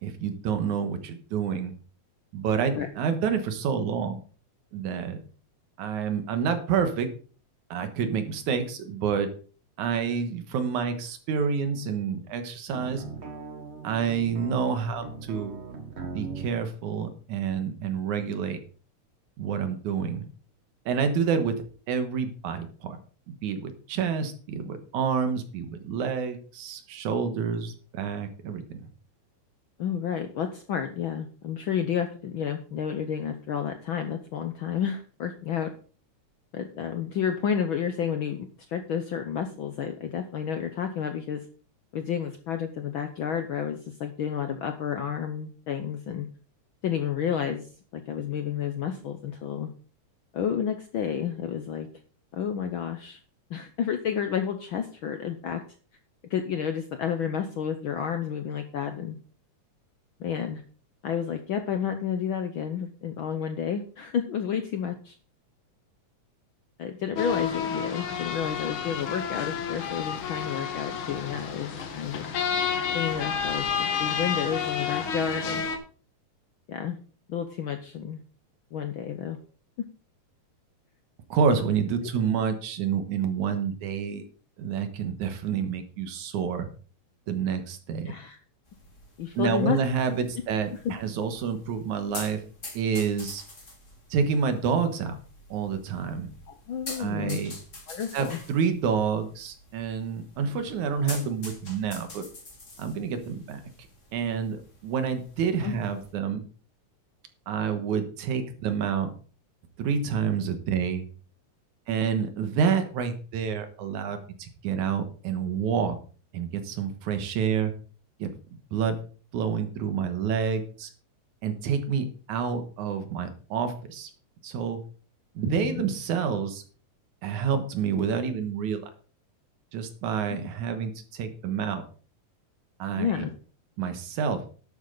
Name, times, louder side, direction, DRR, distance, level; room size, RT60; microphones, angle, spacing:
voice 1, 0.0-1.7 2.3-4.2 4.7-5.2 5.8-7.1 7.7-9.3 9.8-13.0 13.8-15.6 16.1-18.6 19.4-20.2 20.9-21.5 21.9-23.0 23.3-28.8 81.3-84.2 84.6-86.7 87.3-88.1 89.4-92.4 92.7-93.4 94.1-95.2 95.5-96.3 96.9-97.5 98.1-102.2 102.8-103.6 104.1-104.6 104.8-106.4 107.5-109.1 109.8-111.0 111.9-116.0 116.3-117.7 118.2-118.3 118.7-119.0 119.3-120.9 121.4-124.1 124.4-124.8 125.4-126.6 127.2-128.8 129.7-131.8 132.8-133.1 133.8-134.4, right 6 dB, 85° right, 8 dB, 2.7 m, -28 dB
sound 1, 12.7-16.5, right 4 dB, 40° right, 0.9 m, -39 dB
voice 2, 29.8-35.7 36.5-41.4 41.9-46.3 46.8-49.7 50.3-51.9 52.3-53.2 53.5-55.6 56.3-59.2 60.2-60.6 61.0-65.1 66.8-72.4 72.9-75.6 76.7-77.0 77.3-78.2 78.7-79.4 79.8-79.9 88.0-88.4 89.2-89.8 90.8-90.9 96.7-97.4 97.9-98.4 105.6-105.7 125.4-125.8 133.0-133.3, left 8 dB, 75° left, 7 dB, 1.1 m, -30 dB
washington mono bustrumpet, 67.2-75.8, left 7 dB, 55° left, 1.8 m, -30 dB
sound 2, 88.7-106.1, left 2 dB, 25° left, 2.7 m, -46 dB
11.5 x 8.8 x 3.9 m, 0.40 s
omnidirectional pair, 3.3 m